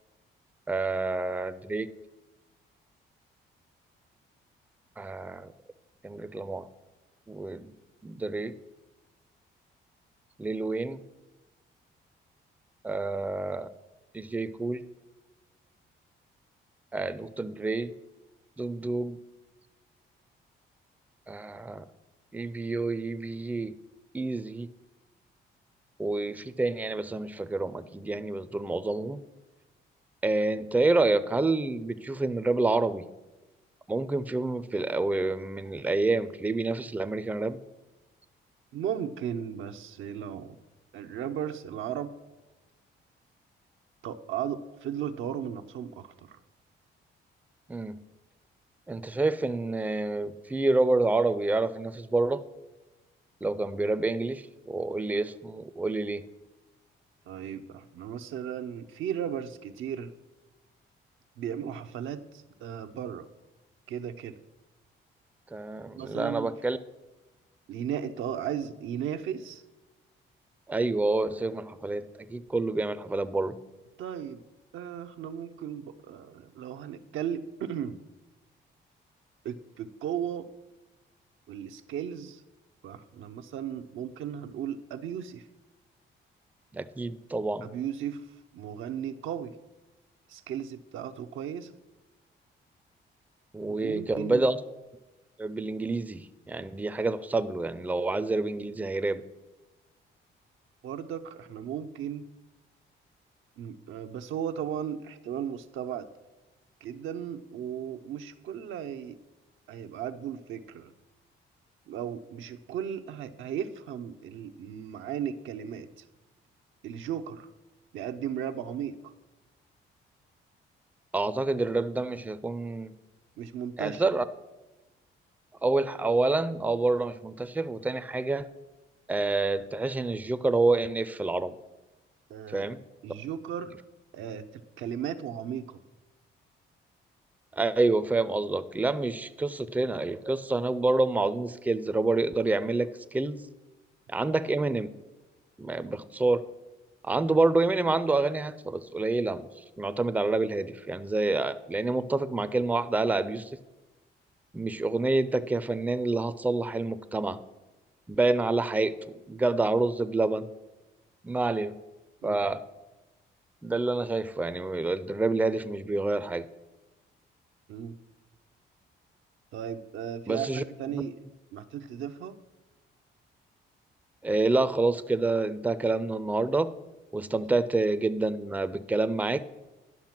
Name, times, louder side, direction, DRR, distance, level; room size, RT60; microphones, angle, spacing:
voice 1, 0.7-1.9 5.0-5.5 6.0-6.7 7.3-7.8 8.0-8.5 10.4-11.0 12.8-13.7 14.1-14.8 16.9-17.9 18.6-19.2 21.3-21.9 22.3-23.8 24.1-24.7 26.0-29.2 30.2-33.1 33.9-37.6 47.7-48.0 48.9-52.4 53.4-56.3 65.5-66.8 70.7-73.5 86.7-87.7 93.5-94.6 95.4-99.2 121.1-122.9 123.8-124.2 125.6-128.5 129.1-131.5 132.5-132.8 137.5-143.4 144.1-144.9 145.6-146.4 147.0-153.6 154.5-157.4 158.1-160.5 161.2-161.8 162.2-162.6 163.6-166.5 170.3-170.6 170.9-171.0 174.2-176.7 177.1-179.4, right 2 dB, 10° right, 12 dB, 0.4 m, -28 dB
voice 2, 38.7-40.6 40.9-42.1 44.0-46.4 57.3-60.1 61.4-63.3 63.9-64.4 65.9-66.5 67.7-69.6 74.0-74.4 74.7-78.0 79.4-80.5 81.5-82.4 82.8-85.4 87.6-88.2 88.5-89.6 90.3-91.7 93.7-94.4 100.8-102.3 103.6-106.1 106.8-109.2 109.7-110.9 111.9-116.0 116.8-117.5 117.9-119.1 123.4-124.1 132.3-132.7 133.0-133.8 134.1-135.8 162.2-162.4 167.7-168.0 169.5-172.4, right 9 dB, 80° right, 7 dB, 0.7 m, -36 dB
11.0 x 5.6 x 5.9 m, 1.1 s
cardioid pair, 90°, 20 cm